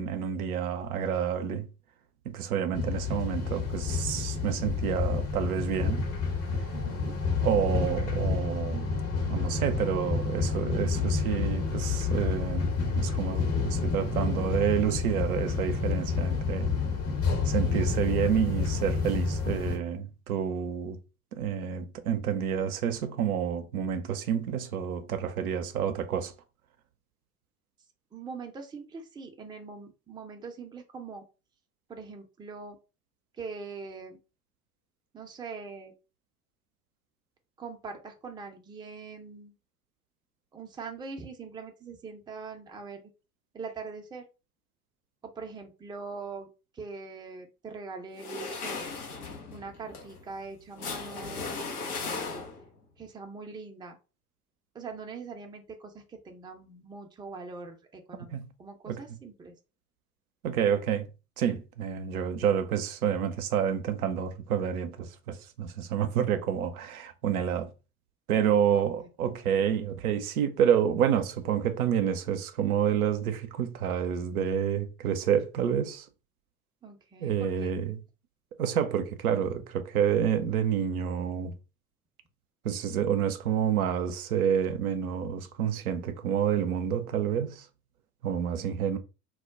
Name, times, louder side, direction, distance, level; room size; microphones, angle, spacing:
voice 1, 0.0-1.7 2.3-6.1 7.4-8.9 9.2-16.7 17.4-21.0 21.3-26.3 58.3-58.5 58.9-59.0 60.4-61.1 61.4-67.7 68.3-76.1 77.2-78.0 78.6-81.6 82.6-87.7 88.2-89.0, right 8 dB, 75° right, 0.5 m, -29 dB
sound 1, 2.7-19.8, left 4 dB, 65° left, 1.1 m, -29 dB
voice 2, 6.7-7.1 28.1-31.2 31.9-32.8 33.4-34.2 35.1-35.9 37.6-39.6 40.5-43.0 43.5-44.3 45.4-46.5 46.7-48.9 49.5-52.0 53.0-54.0 54.7-59.5 68.7-69.1 76.8-77.7, right 4 dB, 10° right, 0.5 m, -42 dB
sound 2, 48.2-52.8, left 4 dB, 85° left, 0.7 m, -37 dB
2.3 x 2.1 x 3.5 m
figure-of-eight pair, 65°, 44 cm